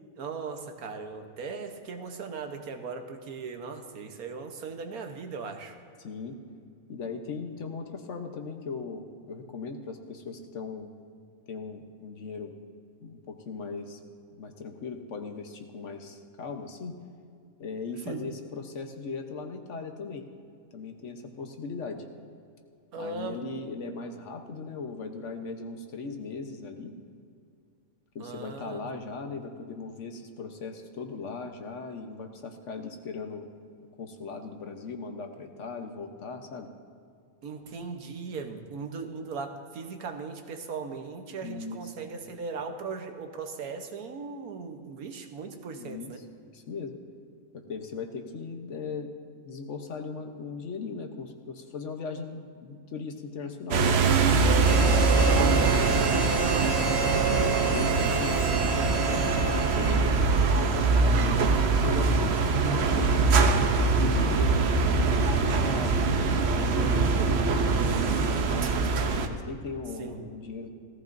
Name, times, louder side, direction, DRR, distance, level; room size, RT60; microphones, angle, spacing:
voice 1, 0.2-5.8 18.0-18.3 22.9-23.4 28.2-28.9 37.4-46.2 59.7-60.1 70.0-70.2, right 4 dB, 80° right, 5 dB, 1.4 m, -38 dB
voice 2, 6.0-6.4 6.9-10.9 11.5-12.5 13.0-14.0 14.3-17.0 17.6-20.2 20.7-22.0 23.0-27.0 28.1-33.5 34.0-36.7 41.4-41.8 45.7-46.2 46.5-46.9 47.5-49.2 49.4-55.8 56.1-58.6 59.4-60.4 60.7-63.3 63.8-68.7 69.3-70.7, left 4 dB, 60° left, 5 dB, 1.1 m, -38 dB
sound 1, 53.7-69.3, right 4 dB, 55° right, 0.8 m, -23 dB
Harmonica, 54.6-60.4, right 4 dB, 15° right, 3.4 m, -30 dB
sound 2, 58.6-63.3, equal, 85° left, 2.3 m, -44 dB
16.5 x 14.5 x 2.6 m, 2.3 s
omnidirectional pair, 1.5 m